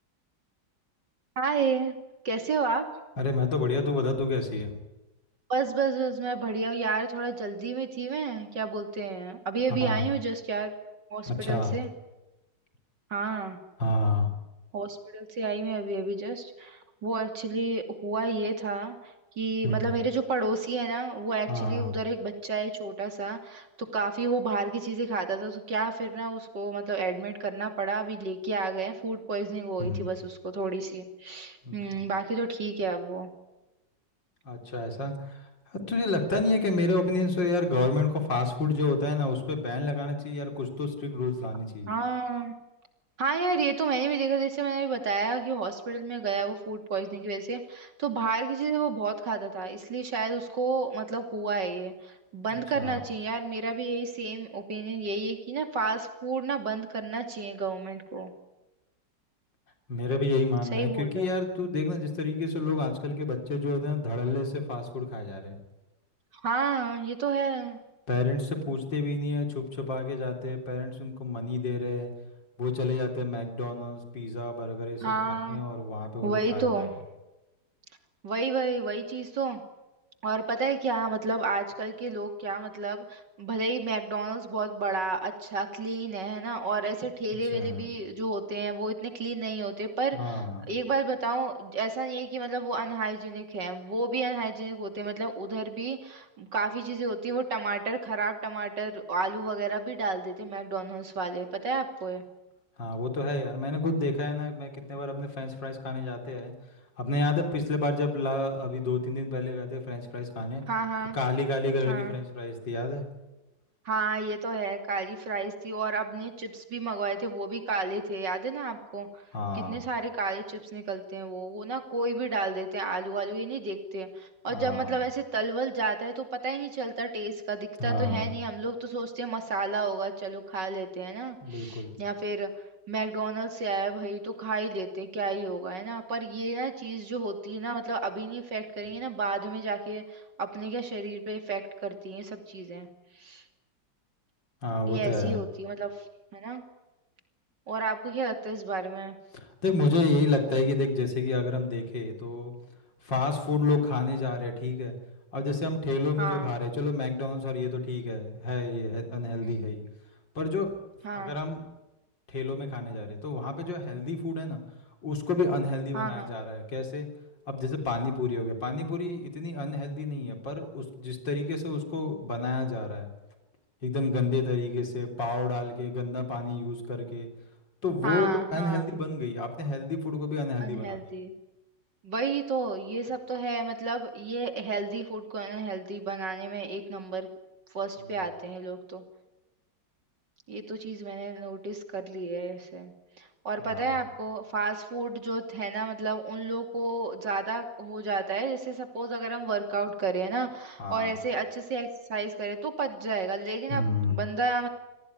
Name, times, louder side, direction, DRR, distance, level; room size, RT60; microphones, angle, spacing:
voice 1, 1.4-2.0 2.3-2.9 5.5-10.7 11.1-11.9 13.1-13.6 14.7-33.3 41.9-42.5 43.2-58.3 60.7-61.3 66.4-67.8 75.0-75.6 76.2-76.9 78.2-79.6 80.2-102.2 110.7-111.2 111.9-112.2 113.9-119.1 119.5-132.5 132.9-142.9 143.2-143.4 144.9-146.0 146.3-146.6 147.7-149.2 156.2-156.5 159.4-159.7 161.0-161.4 165.9-166.3 178.0-178.8 180.6-181.3 182.0-187.3 187.7-189.0 190.5-204.7, right 4 dB, 75° right, 6 dB, 3.5 m, -31 dB
voice 2, 3.2-4.7 9.7-10.1 11.3-11.8 13.8-14.3 19.6-19.9 21.5-21.9 29.8-30.1 31.6-31.8 34.5-35.4 35.7-41.9 52.8-53.0 59.9-65.6 68.1-72.1 72.6-76.9 87.5-87.9 90.1-90.7 102.8-106.5 107.0-110.6 111.1-113.0 119.3-119.8 124.5-125.0 127.8-128.3 131.4-131.9 144.6-145.4 149.3-152.5 153.0-154.9 155.3-159.8 160.4-160.7 161.1-161.6 162.3-164.6 165.0-167.1 167.5-173.1 173.8-177.3 177.8-181.0 188.0-188.1 193.7-194.0 200.8-201.1 203.7-204.2, left 2 dB, 85° left, 5 dB, 4.3 m, -29 dB
27.0 x 18.5 x 9.7 m, 1.0 s
omnidirectional pair, 1.9 m